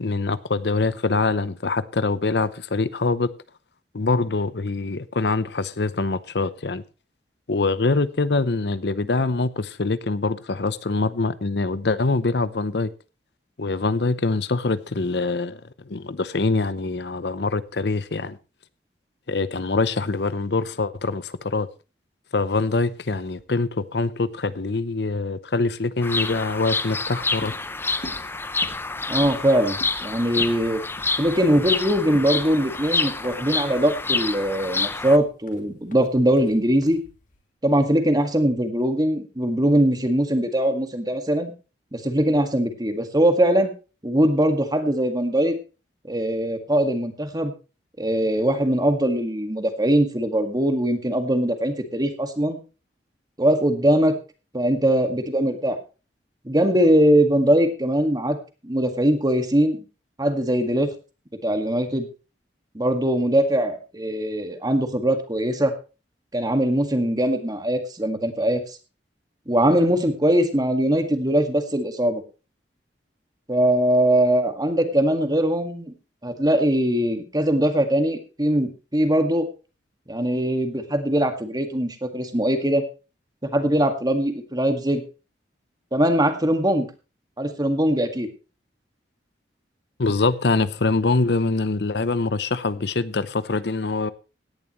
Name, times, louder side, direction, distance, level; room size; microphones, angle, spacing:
voice 1, 0.0-3.3 3.9-6.8 7.5-12.9 13.6-18.4 19.3-21.7 22.3-27.5 90.0-94.1, left 3 dB, 65° left, 0.8 m, -24 dB
Bird vocalization bird call bird song, 26.0-35.2, left 3 dB, 15° left, 0.6 m, -28 dB
sound 1, 27.2-37.4, left 1 dB, 50° left, 2.6 m, -44 dB
voice 2, 29.1-30.8 31.2-37.0 37.6-41.5 41.9-43.7 44.0-45.6 46.0-47.5 48.0-52.6 53.4-54.2 54.5-55.8 56.4-58.4 58.6-59.8 60.2-60.9 61.4-62.1 62.7-65.7 66.3-68.8 69.5-72.2 73.5-75.9 76.2-79.5 80.1-82.8 83.4-85.0 85.9-86.9 87.4-88.3, right 1 dB, 20° right, 1.9 m, -21 dB
17.0 x 11.0 x 3.1 m
head